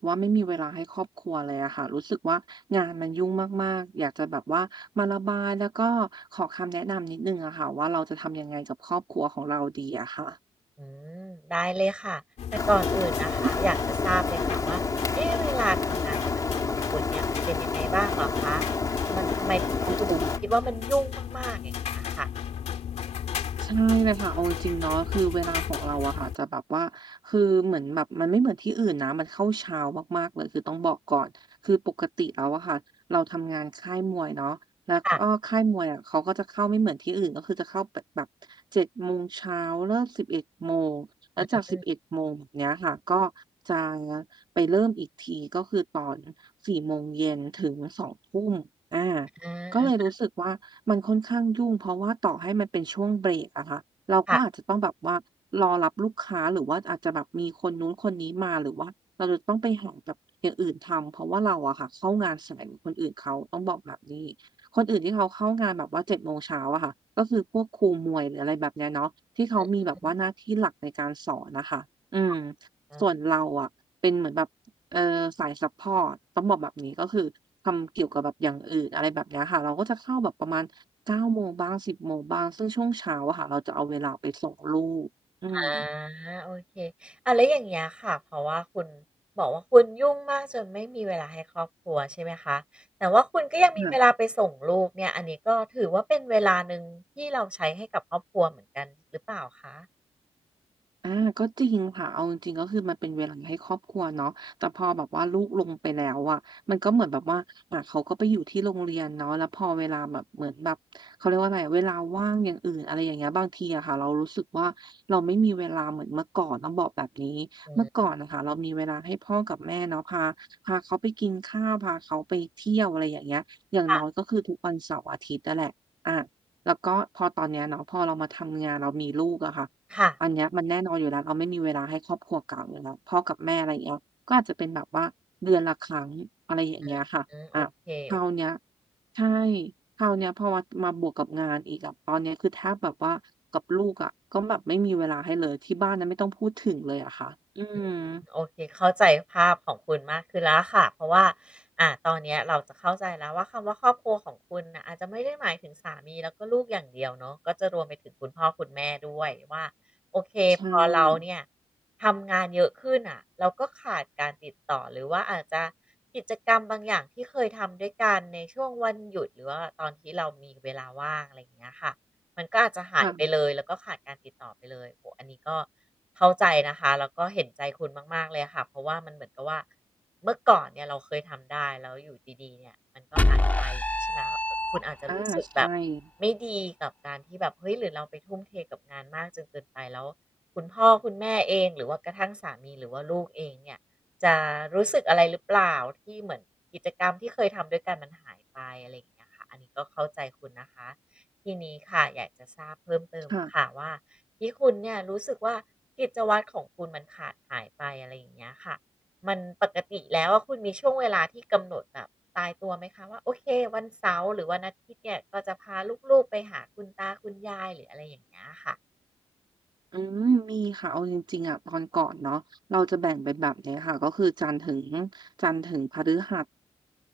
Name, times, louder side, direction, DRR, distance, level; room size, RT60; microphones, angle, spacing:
voice 1, 0.0-10.4 19.9-20.3 23.6-31.3 31.6-32.8 33.1-34.6 34.9-37.9 38.2-38.3 38.7-41.1 41.4-43.3 43.7-44.3 44.6-46.3 46.6-48.6 48.9-49.3 49.7-53.8 54.1-55.2 55.5-58.9 59.2-60.0 60.4-64.3 64.7-69.1 69.4-71.9 72.1-72.6 73.0-73.7 74.0-74.5 74.9-77.3 77.6-80.7 81.1-85.1 85.4-85.9 93.8-93.9 101.0-107.4 107.7-123.4 123.7-125.7 126.0-126.3 126.7-129.7 130.2-134.0 134.3-135.1 135.4-137.2 137.5-137.7 138.1-138.6 139.1-139.7 140.0-143.2 143.5-148.2 160.6-161.2 173.0-173.2 185.1-186.0 203.3-203.5 219.9-222.4 222.7-226.4, right 5 dB, 45° right, 4.0 m, -28 dB
voice 2, 10.8-12.2 12.5-13.8 14.0-14.8 15.1-16.2 16.5-18.7 19.1-20.1 20.4-22.3 35.0-35.2 41.7-41.8 49.4-49.9 54.3-54.4 69.6-69.7 72.9-73.0 85.5-89.0 89.4-92.6 93.0-98.9 99.3-99.8 117.7-117.8 123.9-124.0 129.9-130.1 136.8-136.9 137.3-137.5 137.9-138.2 148.3-151.3 151.8-158.0 158.2-159.7 160.1-161.4 162.0-165.7 166.1-171.9 172.4-174.1 174.4-174.9 175.2-175.6 176.2-179.6 180.2-182.7 183.1-183.8 184.1-184.4 184.7-185.7 186.2-188.6 188.9-189.4 189.8-190.1 190.6-193.8 194.2-196.4 197.0-199.0 199.8-200.3 200.6-200.9 201.5-202.3 202.6-204.0 204.4-205.6 206.0-208.8 209.2-212.1 212.3-214.7 215.0-218.7, right 1 dB, 10° right, 6.7 m, -28 dB
sound 1, 12.4-26.4, left 8 dB, 80° left, 2.9 m, -34 dB
Rain, 12.6-20.4, left 4 dB, 30° left, 3.8 m, -29 dB
sound 2, 183.2-185.3, left 1 dB, 15° left, 2.2 m, -24 dB
open air
cardioid pair, 110°, 11 cm